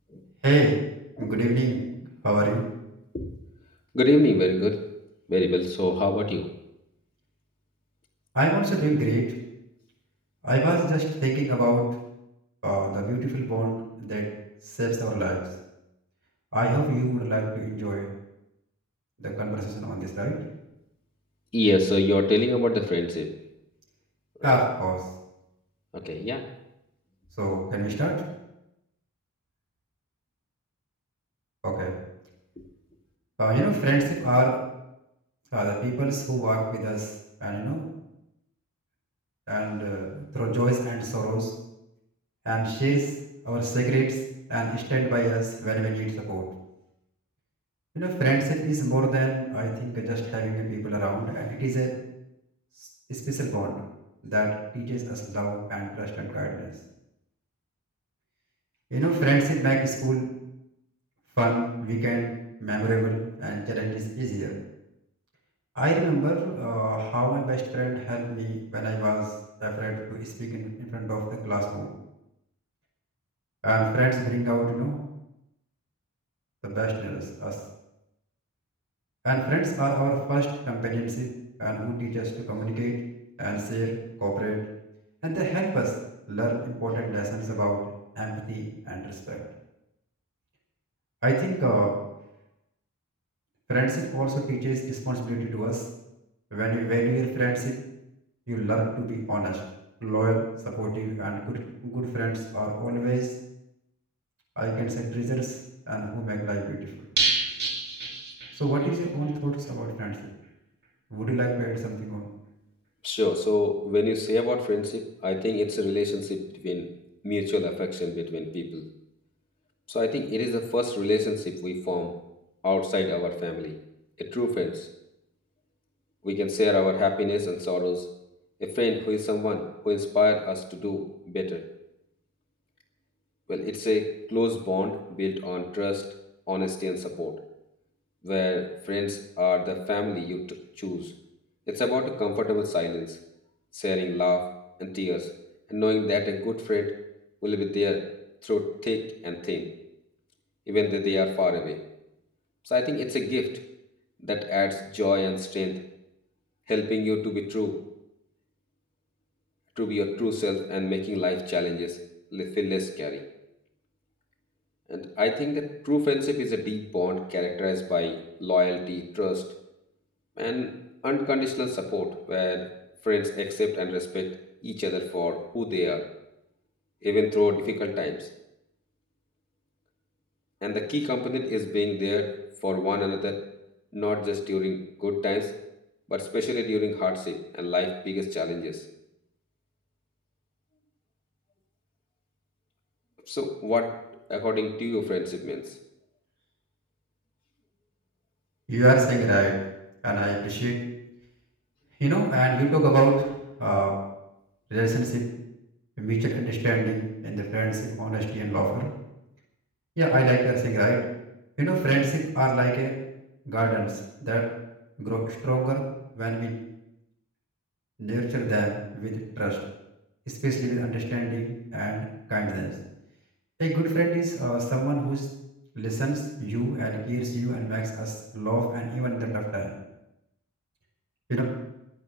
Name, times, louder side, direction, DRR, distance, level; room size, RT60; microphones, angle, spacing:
voice 1, 0.4-0.8 1.2-1.8 2.2-2.6 8.3-9.2 10.4-11.8 12.6-14.2 14.7-15.5 16.5-18.1 19.2-20.3 24.4-25.0 27.4-28.1 31.6-31.9 33.4-34.6 35.5-37.1 37.4-37.8 39.5-41.5 42.4-43.1 43.4-44.1 44.5-46.4 47.9-51.9 53.1-53.8 54.2-54.5 54.7-56.7 58.9-60.3 61.4-62.3 62.6-64.5 65.7-69.3 69.6-71.9 73.6-75.0 76.6-77.6 79.2-81.3 81.6-82.9 83.4-84.6 85.2-85.9 86.3-87.8 88.2-89.4 91.2-91.9 93.7-95.8 96.5-97.7 98.5-99.6 100.0-100.4 100.7-103.3 104.6-105.6 105.9-106.9 108.6-110.1 111.1-112.3 198.7-199.5 200.0-200.7 202.0-203.3 203.6-204.0 204.7-205.2 206.0-208.9 210.0-211.0 211.6-212.9 213.5-214.4 215.0-215.8 216.1-216.6 218.0-219.6 220.4-222.7 223.6-225.2 225.7-229.7 231.3-231.4, right 2 dB, 65° right, -3 dB, 5.5 m, -26 dB
voice 2, 3.9-4.8 5.3-6.5 21.5-23.3 26.0-26.4 113.0-116.9 117.2-118.8 119.9-122.2 122.6-123.7 124.2-124.9 126.2-128.1 128.6-131.6 133.5-136.0 136.5-137.4 138.2-140.4 140.8-141.1 141.7-143.2 143.7-144.5 144.8-145.3 145.7-147.0 147.4-148.1 148.4-149.7 150.7-151.8 152.6-153.5 154.2-155.8 156.7-157.8 159.8-162.0 162.3-163.2 164.9-169.5 170.4-170.7 171.0-172.7 173.0-174.3 174.6-176.0 177.0-178.3 180.6-182.4 182.6-183.4 183.9-185.5 186.1-188.8 193.3-194.0 194.3-195.8, left 2 dB, 25° left, -5 dB, 1.4 m, -26 dB
sound 1, 107.2-108.9 109.2-109.3 109.6-109.7, right 3 dB, 50° right, 2.6 m, -28 dB
15.5 x 10.5 x 6.4 m, 0.85 s
head